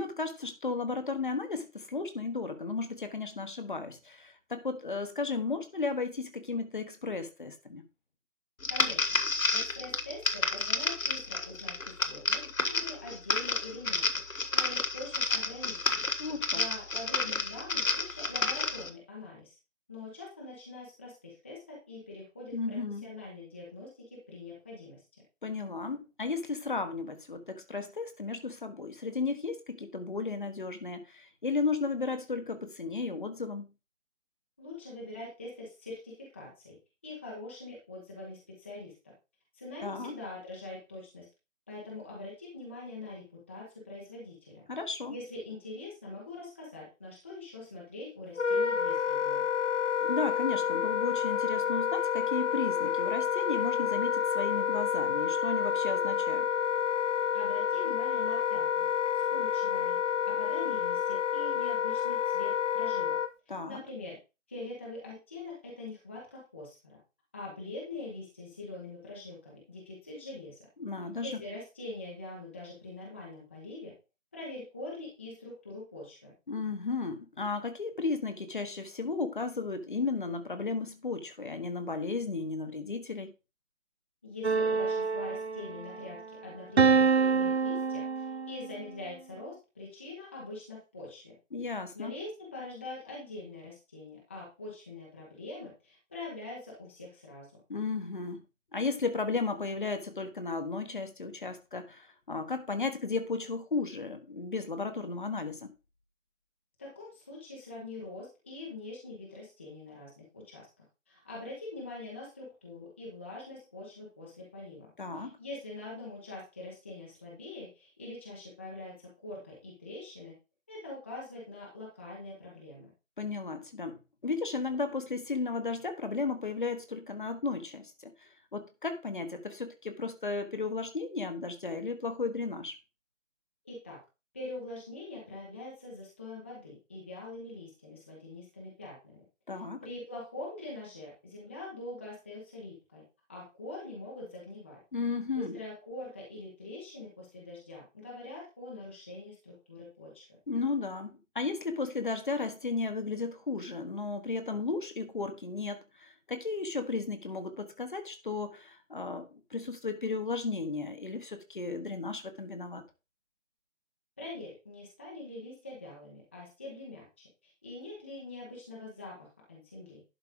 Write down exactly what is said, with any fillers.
вот кажется, что лабораторный анализ- это сложно и дорого. Но, может быть, я, конечно, ошибаюсь. Так вот, э, скажи, можно ли обойтись какими-то экспресс-тестами? Конечно, экспресс-тесты позволяют быстро узнать исходность или отдельные элементы, то есть точность ограничений. Вот как. Для подробных данных лучше лабораторный анализ, но часто начинают с простых тестов и переходят к Мгм. профессиональной диагностике при необходимости. Поняла. А если сравнивать вот экспресс-тесты между собой, среди них есть какие-то более надежные? Или нужно выбирать только по цене и отзывам? Лучше выбирать тесты с сертификацией и хорошими отзывами специалистов. Цена не Так, всегда отражает точность, поэтому обрати внимание на репутацию производителя. хорошо. Если интересно, могу рассказать, на что еще смотреть у растений без прибора. Да, конечно, было бы очень интересно узнать, какие признаки у растений можно заметить своими глазами и что они вообще означают. Обрати внимание на пятна, скручивание, опадание листьев и необычный цвет прожилок. Так, Например, фиолетовый оттенок– это нехватка фосфора, а бледные листья с зелеными прожилками– дефицит железа. надо же. Если растения вянут даже при нормальном поливе, проверь корни и структуру почвы. Мгм. А какие признаки чаще всего указывают именно на проблемы с почвой, а не на болезни и не на вредителей? Если у большинства растений на грядке одновременно бледнеют листья и замедляется рост, причина обычно в почве. Ясно. Болезни порождают отдельные растения, а почвенные проблемы проявляются у всех сразу. Мгм. А если проблема появляется только на одной части участка, а, как понять, где почва хуже, без лабораторного анализа? В таком случае сравни рост и внешний вид растений на разных участках. Обрати внимание на структуру и влажность почвы после полива. Так. Если на одном участке растения слабее или чаще появляется корка и трещины, это указывает на локальные проблемы. Поняла тебя. Видишь, иногда после сильного дождя проблема появляется только на одной части. Вот как понять, это все-таки просто переувлажнение от дождя или плохой дренаж? Итак, переувлажнение проявляется застоем воды и вялыми листьями с водянистыми пятнами. Так. При плохом дренаже земля долго остается липкой, а корни могут загнивать. Мгм. Быстрая корка или трещины после дождя говорят о нарушении структуры почвы. Ну да. А если после дождя растения выглядят хуже, но при этом луж и корки нет, какие еще признаки могут подсказать, что а, присутствует переувлажнение или все-таки дренаж в этом виноват? Проверь, не стали ли листья вялыми, а стебли мягче, и нет ли необычного запаха от земли.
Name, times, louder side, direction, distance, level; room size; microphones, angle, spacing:
voice 1, 0.0-7.8 16.2-16.6 22.5-23.1 25.4-33.7 39.8-40.2 44.7-45.2 50.0-56.5 63.5-63.8 70.8-71.4 76.5-83.3 91.5-92.1 97.7-98.4 98.7-105.7 115.0-115.4 123.2-132.8 139.5-139.9 144.9-145.6 150.5-162.8, left 4 dB, 40° left, 1.3 m, -34 dB
sound 1, 8.6-18.9, left 3 dB, 80° left, 1.5 m, -30 dB
voice 2, 8.7-9.2 9.5-14.1 14.5-16.1 16.5-19.6 19.9-25.2 34.6-36.8 37.0-39.1 39.5-41.3 41.7-44.6 45.1-49.4 57.3-58.9 59.1-60.0 60.2-63.2 63.7-64.2 64.5-67.0 67.3-70.7 71.2-73.9 74.3-76.3 84.2-91.3 91.6-97.5 106.8-110.7 111.1-120.3 120.7-122.9 133.6-134.0 134.3-139.2 139.8-143.0 143.3-144.8 145.3-150.2 164.2-167.3 167.6-170.0, left 2 dB, 10° left, 1.0 m, -44 dB
Wind instrument woodwind instrument, 48.3-63.3, left 8 dB, 65° left, 1.1 m, -29 dB
sound 2, 84.4-86.1 86.8-88.7, right 5 dB, 55° right, 0.7 m, -26 dB
11.5 x 4.2 x 5.1 m
figure-of-eight pair, 165°, 39 cm